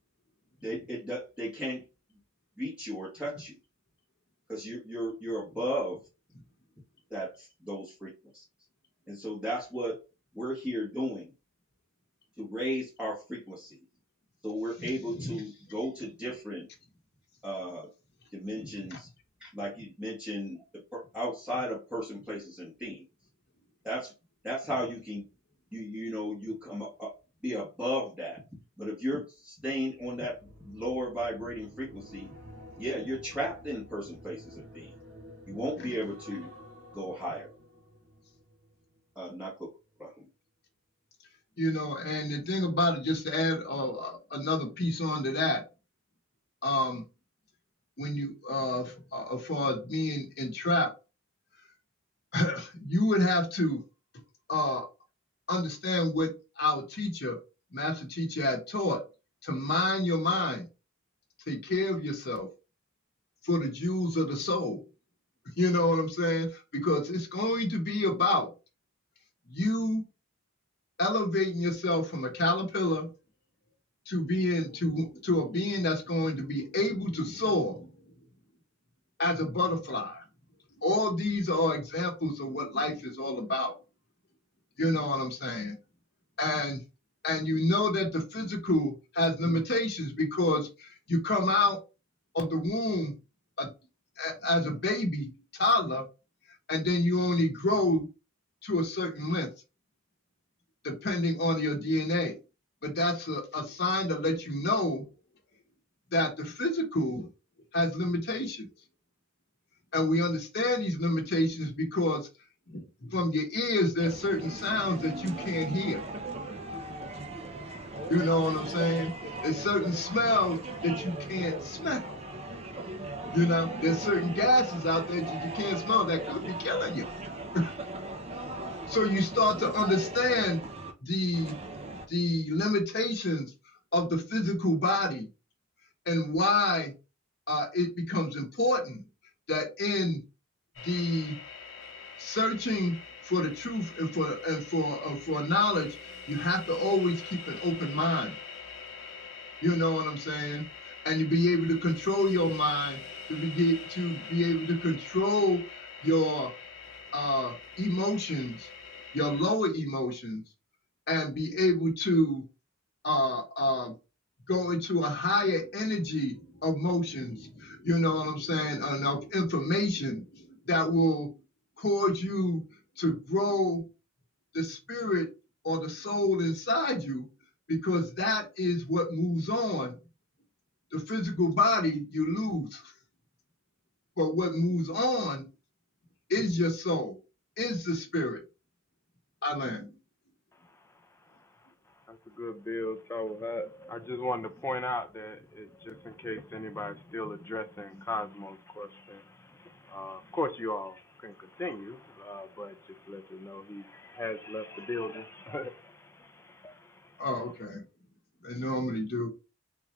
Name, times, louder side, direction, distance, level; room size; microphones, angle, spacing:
voice 1, 0.6-1.9 2.6-3.6 4.5-6.0 7.1-8.4 9.1-10.0 10.3-11.3 12.4-13.8 14.4-16.7 17.4-17.9 18.3-19.1 19.4-23.1 23.8-24.1 24.4-25.2 25.7-27.1 27.4-28.4 28.8-30.4 30.6-32.4 32.8-34.9 35.5-36.5 36.9-37.5 39.1-39.7 40.0-40.3, equal, 5° right, 1.4 m, -35 dB
sound 1, 30.0-39.3 39.6-40.0, equal, 70° right, 2.3 m, -51 dB
voice 2, 41.6-45.6 46.6-47.0 48.0-50.9 52.3-53.8 54.5-54.9 55.5-56.3 56.6-57.4 57.7-59.0 59.4-60.7 61.5-62.5 63.4-64.8 65.6-68.5 69.5-70.0 71.0-73.1 74.1-77.9 79.2-80.2 80.8-83.7 84.8-85.8 86.4-86.8 87.2-91.8 92.3-93.1 93.6-93.7 94.2-96.1 96.7-98.1 98.6-99.5 100.8-102.4 102.8-105.1 106.1-107.3 107.7-108.7 109.9-112.3 112.7-116.0 118.1-120.6 120.8-122.2 123.3-127.1 127.5-127.7 128.9-130.6 131.0-131.6 132.1-133.5 133.9-135.3 136.1-136.9 137.5-139.0 139.5-140.2 140.8-141.4 142.2-143.0 143.2-145.9 146.3-148.4 149.6-153.0 153.3-155.6 156.0-156.5 157.1-158.7 159.1-160.4 161.1-162.4 163.0-163.9 164.5-170.4 170.7-171.3 171.8-172.6 173.0-173.8 174.5-175.3 175.6-177.2 177.7-179.9 180.9-182.8 184.2-185.5 186.3-187.2 187.6-188.4 189.4-189.9 207.2-207.8 208.4-209.3, left 1 dB, 55° left, 1.0 m, -28 dB
sound 2, 114.0-130.9 131.3-132.1, right 2 dB, 30° right, 0.6 m, -38 dB
sound 3, 140.8-159.4, left 6 dB, 85° left, 0.9 m, -44 dB
voice 3, 191.9-207.3, left 1 dB, 15° left, 0.4 m, -38 dB
3.6 x 3.1 x 3.0 m
head